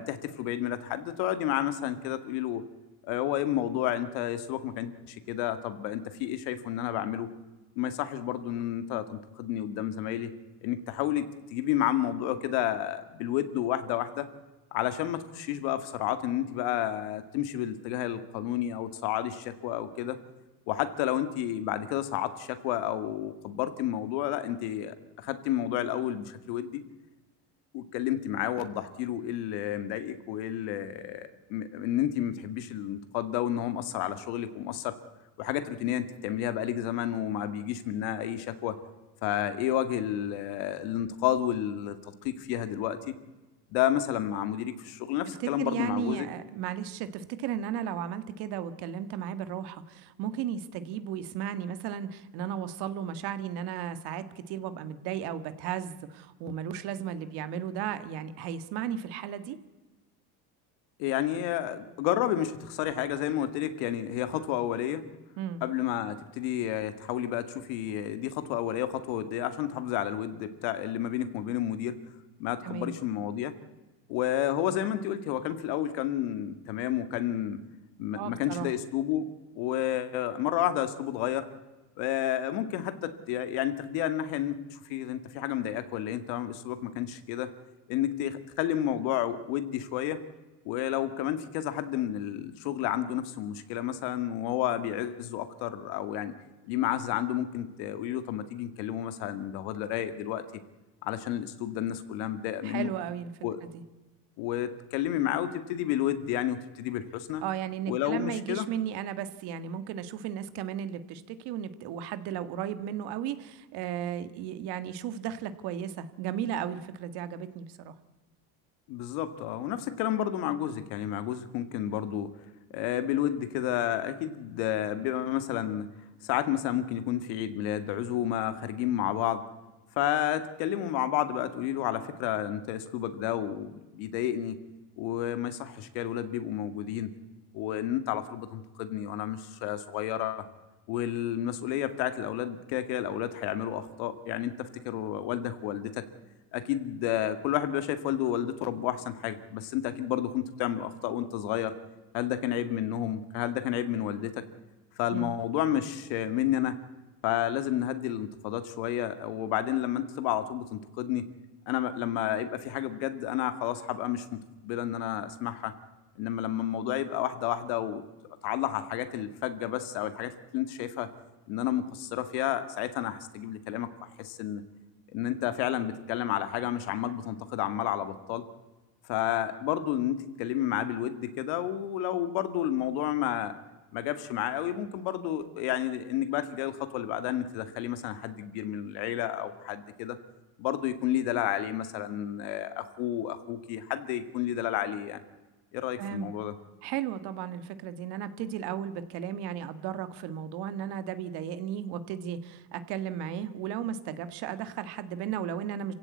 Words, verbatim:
تحتفلوا بعيد ميلاد حد، تقعدي معاه مثلًا كده تقولي له آآ هو إيه الموضوع، أنت أسلوبك ما كانش كده، طب أنت في إيه شايفه إن أنا باعمله؟ ما يصحّش برضه إن أنت تنتقدني قدّام زمايلي، إنِّك تحاولي ت تجيبي معاه الموضوع كده بالوِد وواحدة، واحدة، علشان ما تخشيش بقى في صراعات إن أنتِ بقى تمشي بالاتجاه القانوني أو تصعّدي الشكوى أو كده. وحتى لو أنتِ بعد كده صعّدتِ شكوى أو كبّرتِ الموضوع، لأ أنتِ أخدتِ الموضوع الأول بشكل وِدّي، واتكلمتِ معاه ووضّحتِ له إيه اللي مضايقِك وإيه ال م إن أنتِ ما بتحبيش الانتقاد ده، وإن هو مأثّر على شغلِك ومأثّر وحاجات روتينية أنتِ بتعمليها بقى لِك زمن وما بيجيش منها أي شكوى، فإيه وجه ال الانتقاد والتدقيق فيها دلوقتي؟ ده مثلًا مع مديرِك في الشغل، نفس الكلام تفتكر برضه مع يعني جوزِك. آه، معلش تفتكر ان انا لو عملت كده واتكلمت معاه بالراحة ممكن يستجيب ويسمعني مثلا، ان انا اوصل له مشاعري ان انا ساعات كتير ببقى متضايقة وبتهز وملوش لازمة اللي بيعمله ده، يعني هيسمعني في الحالة دي؟ يعني جرّبي مش هتخسري حاجة، زي ما قُلت لِك يعني هي خطوة أولية امم. قبل ما تبتدي تحاولي بقى تشوفي، دي خطوة أولية وخطوة ودية عشان تحافظي على الوِد بتاع اللي ما بينِك وما بين المدير، ما تكبّريش تمام. المواضيع. وهو زي ما أنتِ قُلتِ، هو كان في الأول كان تمام وكان ما اه ما كانش ده بصراحة. أسلوبه، ومرّة واحدة أسلوبه اتغيّر. آآ ممكن حتى ت يعني تاخديها الناحية إن أنتِ تشوفي أنت في حاجة مضايقاك والّا إيه، أنت أسلوبك ما كانش كده، إنِّك تخ تخلّي الموضوع وِدّي شوية. ولو كمان في كذا حد من الشغل عنده نفس المشكلة مثلًا وهو بيعِزّه أكتر أو يعني ليه معزّة عنده، ممكن تقولي له طب ما تيجي نكلمه مثلًا، ده هو اللي رايق دلوقتي علشان الأسلوب ده الناس كلّها متضايقة منّه. حلوة قوي و الفكرة دي. وتتكلمي معاه وتبتدي بالوِد يعني وتبتدي بالحُسنى. آه، يعني إن ولو الكلام ما مش كده، يجيش منّي أنا بس، يعني ممكن أشوف الناس كمان اللي بتشتكي ونبت وحد لو قريب منّه أوي آآ ي يعني يشوف دخلة كويسة، جميلة أوي الفكرة دي عجبتني بصراحة. بالضبط آه. ونفس الكلام برضه مع جوزِك، يعني مع جوزِك ممكن برضه آآ بالوِد كده أكيد آه، بيبقى مثلًا ساعات مثلًا ممكن يكون في عيد ميلاد، عزومة، خارجين مع بعض، فتتكلموا مع بعض بقى تقولي له على فكرة أنت أسلوبك ده وبيضايقني وما يصحّش كده، الولاد بيبقوا موجودين، وإن أنت على طول بتنتقدني وأنا مش صغيرة، والمسؤولية بتاعة الأولاد كده، كده الأولاد هيعملوا أخطاء، يعني أنت افتكر والدك ووالدتك أكيد آه، كل واحد بيبقى شايف والده ووالدته ربوه أحسن حاجة، بس أنت أكيد برضه كنت بتعمل أخطاء وأنت صغير، هل ده كان عيب منهم؟ هل ده كان عيب من والدتك؟ إمم. فالموضوع مش منّي أنا، فلازم نهدّي الانتقادات شوية. وبعدين لمّا أنت تبقى على طول بتنتقدني، أنا م لمّا يبقى في حاجة بجد أنا خلاص هابقى مش متقبّلة إن أنا أسمعها، إنّما لمّا الموضوع يبقى واحدة، واحدة وتتعلّق على الحاجات الفَجّة بس أو الحاجات اللي أنت شايفها إن أنا مقصّرة فيها، ساعتها أنا هاستجيب لكلامك وهاحس إن إن أنت فعلًا بتتكلم على حاجة مش عمّال بتنتقد عمّال على بطّال. فبرضه إن أنتِ تتكلمي معاه بالوِد كده، ولو برضه الموضوع ما ما جابش معاه أوي، ممكن برضه يعني إنِّك بقى تلجئي للخطوة اللي بعدها إنِّك تدخّلي مثلًا حد كبير من العيلة أو حد كده، برضه يكون ليه دلال عليه مثلًا آه، أخوه، أخوكِ، حد يكون ليه دلال عليه يعني. إيه رأيِك في فهمت. الموضوع ده؟ حلوة طبعًا الفكرة دي، إن أنا أبتدي الأول بالكلام، يعني أتدرّج في الموضوع إن أنا ده بيضايقني وأبتدي أتكلّم معاه، ولو ما استجابش أدخّل حد بيننا، ولو إن أنا مش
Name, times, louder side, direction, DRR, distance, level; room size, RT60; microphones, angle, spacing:
voice 1, 0.0-2.6 3.1-7.3 7.8-10.3 10.6-14.3 14.7-20.2 20.7-26.8 27.7-34.9 35.4-38.8 39.2-43.1 43.7-46.3 61.0-65.0 65.6-72.0 72.4-73.5 74.1-77.6 78.0-81.5 82.0-87.5 87.9-90.2 90.7-96.3 96.7-100.5 101.0-102.9 103.4-103.6 104.4-107.4 107.9-108.7 118.9-122.3 122.7-125.9 126.2-129.4 130.0-134.6 135.0-137.1 137.5-140.5 140.9-146.1 146.5-151.7 152.1-154.5 155.0-156.8 157.2-161.3 161.7-165.7 166.2-168.0 168.4-171.1 171.5-174.6 175.1-178.5 179.0-183.6 183.9-190.2 190.6-195.2 195.7-196.5, left 12 dB, 70° left, 10 dB, 2.1 m, -31 dB
voice 2, 45.4-59.6 65.4-65.6 72.6-72.9 78.2-78.7 102.6-103.3 103.6-103.8 107.4-117.9 155.1-155.3 196.0-196.3 196.8-205.9, right 9 dB, 65° right, 11 dB, 1.9 m, -35 dB
26.0 x 16.0 x 8.6 m, 1.2 s
supercardioid pair, 105°, 43 cm